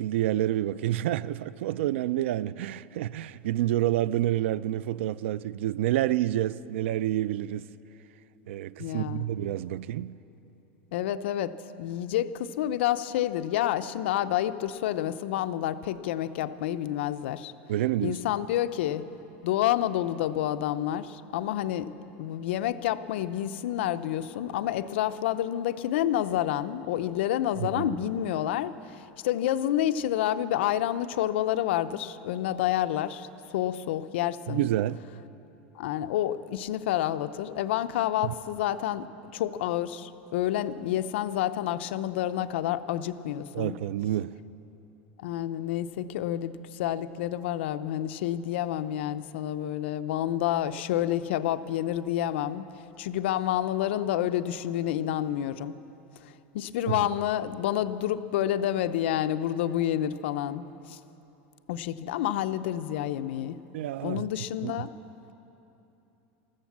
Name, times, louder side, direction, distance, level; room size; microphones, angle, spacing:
voice 1, 0.0-7.7 8.5-10.2 17.7-18.2 27.6-28.1 34.5-35.0 38.2-38.3 43.5-44.3 56.9-57.1 63.7-64.3 64.6-64.9, right 13 dB, 85° right, 0.4 m, -28 dB
voice 2, 8.8-9.2 10.9-17.5 18.0-19.1 19.4-21.9 22.2-34.7 35.8-39.1 39.3-43.8 45.2-52.7 53.0-55.7 56.2-61.0 61.7-63.6 64.0-64.9, left 12 dB, 70° left, 0.6 m, -29 dB
14.0 x 13.0 x 7.3 m
supercardioid pair, 170°, 6 cm